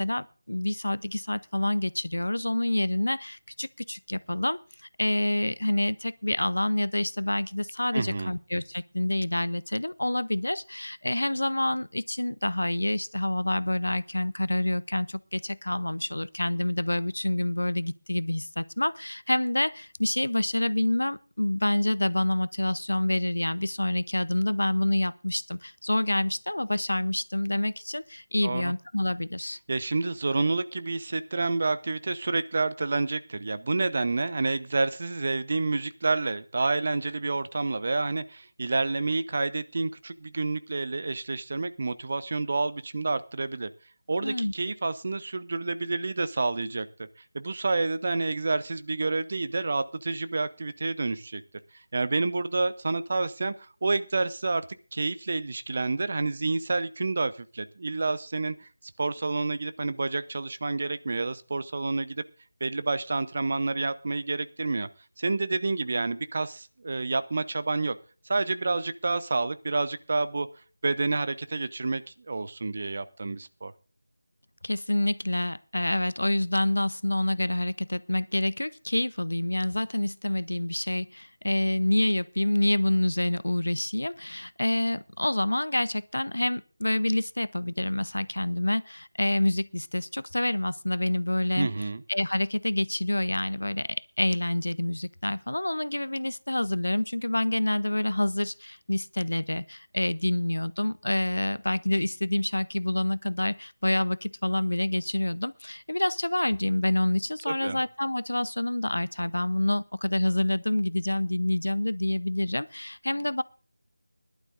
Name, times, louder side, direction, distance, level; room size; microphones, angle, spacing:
voice 1, 0.0-4.6 5.0-29.6 44.2-44.5 74.6-91.7 92.1-113.4, left 1 dB, 75° left, 0.7 m, -27 dB
voice 2, 7.9-8.3 28.4-28.7 29.7-43.7 44.1-46.9 47.3-51.4 51.9-54.6 54.9-58.7 59.0-62.2 62.6-64.9 65.2-68.0 68.2-70.5 70.8-73.7 91.6-92.0 107.5-107.8, right 3 dB, 40° right, 0.7 m, -29 dB
21.5 x 11.5 x 2.5 m
figure-of-eight pair, 165°, 0 cm